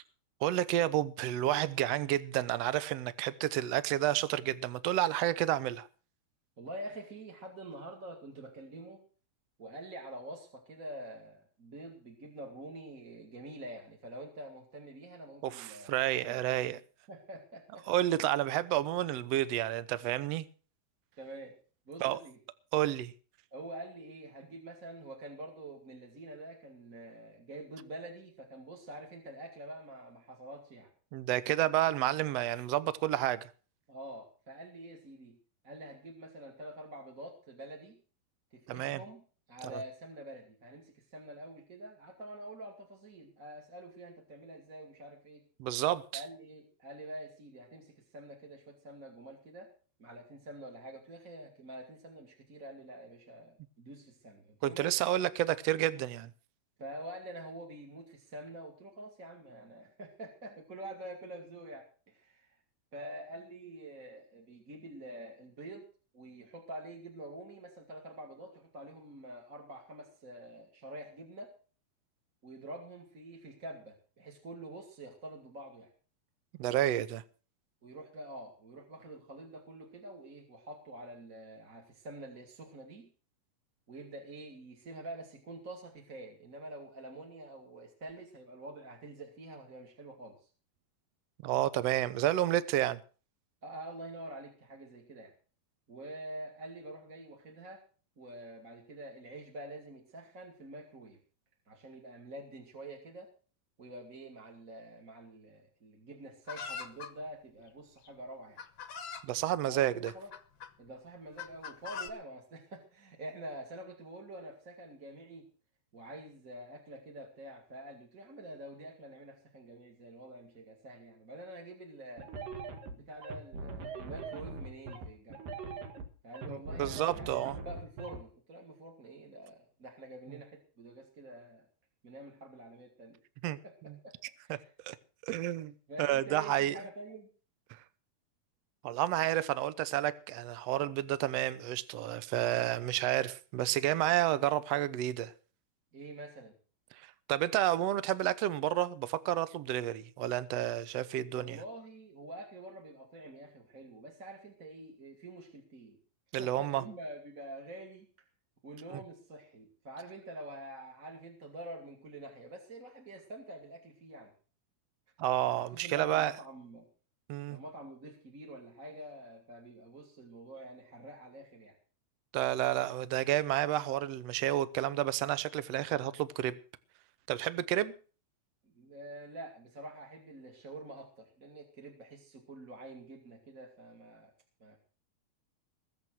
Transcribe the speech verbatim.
بقول لك ايه يا بوب، الواحد جعان جدا. انا عارف انك حتة الاكل ده شاطر جدا، ما تقول لي على حاجة كده اعملها. والله يا اخي، في حد النهارده كنت بكلمه وقال لي على وصفه كده، بيض بالجبنه الرومي جميله يعني. فلو انت مهتم بيها انا ممكن اوف، رايق اقولها لك. رايق. قول لي. طيب انا بحب عموما البيض، يعني انت فاهمني. تمام. بص يا أه، سيدي، قول لي. هو قال لي ايه، هتجيب مثلا، هو كان برضو ابن اللذينه ده كان آه، جايب بيض بلدي. فكان بص، عارف انت الاكله بقى ما ما حصلتش يعني. ده كده بقى المعلم يعني مظبط كل حاجة. اه، فقال لي ايه يا سيدي، قال لي هتجيب مثلا ثلاث اربع بيضات بلدي، تمام. تفرشهم تمام. على سمنه بلدي. فهنمسك السمنه الاول كده، حتى وانا اقول له على التفاصيل اساله فيها انت بتعملها ازاي ومش عارف ايه. فقال بالظبط. لي ايه، قال لي بقى يا سيدي هتمسك السمنه كده، شويه سمنه جمال كده، معلقتين سمنه ولا حاجه. قلت له يا اخي معلقتين سمنه مش كتير. قال لي لا يا باشا، دوس في السمنه. قلت له كنت لسه ماشي. اقول لك كده كتير جدا يعني. فقال لي انا هو بيموت في السمنه. قلت له خلاص يا عم يعني كل واحد بقى ياكلها بذوق يعني. فقال لي آه، بيجيب ال- البيض ويحط عليه جبنه رومي، مثلا ثلاث اربع بيضات، يحط عليهم آه، اربع خمس آه، شرايح جبنه، ويضربهم في في الكبه بحيث كله بص يختلط ببعضه يعني. ده رايق ده. ويروح بقى اه ويروح واخد الخليط ده كله كده وايه، وحطه على ال- على- في السمنه اللي هي السخنه دي. ويبدا ايه يسيبها بقى، بس يكون طاسه تيفال، انما لو المونيا او ستانلس هيبقى الوضع هتلزق فيها وهتبقى مش حلوه خالص. اه تمام، زي الاومليت يعني. آه آه، الله ينور عليك، حاجه زي كده يعني. وقال لي بروح جاي واخدها، وبعد كده العيش بقى لازم يتسخن في الميكروويف عشان يبقى ملدن شويه كده، ويبقى بايه مع ال مع ال الجبنه السايحه بالبيض ده، تبقى بص حاجه روعه يعني. ده صاحب وبعد مزاج كده ده. خلاص. ده صاحب مزاج قوي وفاضي بقى، ما هو أصل احنا أصل انا كنت بقول له انا في سكن جامعي وعايز اكله كده بتاع. فقال لي، قلت له يا عم ده ده ودي اكله نعملها في سكن جامعي ازاي؟ الوضع مش هيبقى سهل يعني. بعدين انا هجيب البتاع ده ال- الميكروويف منين في الجامعه؟ قال لي والله يعني انت بالظبط عايز تعمل اه. بقى في الفرن. قلت له يا عم فرن ايه ده ده احنا جايبين لنا حته بوتاجاز كده من ايام الحرب العالميه الثانيه. فانت ده ايه، في حقيقي. حاجه طيب؟ والله ما عارف، انا قلت اسالك. انا حوار البيض ده تمام قشطه، فمش عارف، بس جاي معايا اجرب حاجه جديده. ايه مثلا؟ طب انت عموما بتحب الاكل من بره؟ بفكر اطلب دليفري، ولا انت شايف ايه الدنيا؟ والله هو اكل بره بيبقى طعم يا اخي وحلو، بس عارف انت ايه، في مشكلتين اللي هما. اما بيبقى غالي، وان هو مش صحي. فعارف انت لو ه- عارف انت ضرر من كل ناحيه، بس الواحد بيستمتع بالاكل فيه يعني. اه خصوصا مشكله بقى لو بقى. مطعم، لو مم. مطعم نضيف كبير ولا حاجه، فبيبقى بص الموضوع يعني حراق على الاخر يعني. ده لا لا، ده جاي معايا بقى حوار المشاوي والكلام ده، بس انا شكلي في الاخر هطلب كريب. انت بتحب الكريب؟ آه، لا بصراحه احب الشاورما اكتر، لان الكريب بحس كله عايم جبنه كده، فما ما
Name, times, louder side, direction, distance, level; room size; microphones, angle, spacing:
voice 1, 0.4-5.9 15.4-16.8 17.9-20.4 22.0-22.2 22.7-23.1 31.1-33.5 38.7-39.0 45.6-46.2 54.6-56.3 76.6-77.2 91.4-93.0 109.2-109.9 126.5-127.6 133.4-133.6 134.5-134.6 134.9-135.0 135.3-135.7 136.0-136.8 138.8-145.3 147.3-151.6 156.3-156.8 158.9-159.0 165.2-166.3 167.3-167.6 172.3-176.6 177.3-177.9, right 14 dB, 80° right, 1.4 m, -30 dB
voice 2, 6.6-9.0 9.6-15.9 16.2-16.4 17.1-17.9 21.2-21.6 21.9-22.4 23.5-30.9 33.9-35.4 35.6-38.0 38.5-45.4 46.1-49.7 50.0-54.9 56.8-62.6 62.9-65.9 66.1-71.5 72.4-75.9 77.8-83.1 83.9-90.5 93.6-95.3 95.9-97.8 98.2-101.2 101.7-103.3 103.8-108.6 109.6-110.3 110.8-115.5 115.9-122.3 122.9-125.4 126.2-131.7 132.0-133.2 133.5-134.1 134.4-134.7 135.9-137.3 145.9-146.5 151.3-156.0 156.4-158.1 158.6-164.3 165.5-166.9 167.5-171.8 178.6-184.3 184.6-184.8, right 1 dB, 30° right, 2.0 m, -47 dB
Chicken rooster, 106.5-107.1 108.0-108.1 108.6-109.3 110.1-110.7 111.4-112.1, left 6 dB, 60° left, 1.3 m, -42 dB
sound 1, 122.2-128.2, right 4 dB, 65° right, 3.5 m, -41 dB
21.0 x 7.9 x 6.3 m
omnidirectional pair, 4.3 m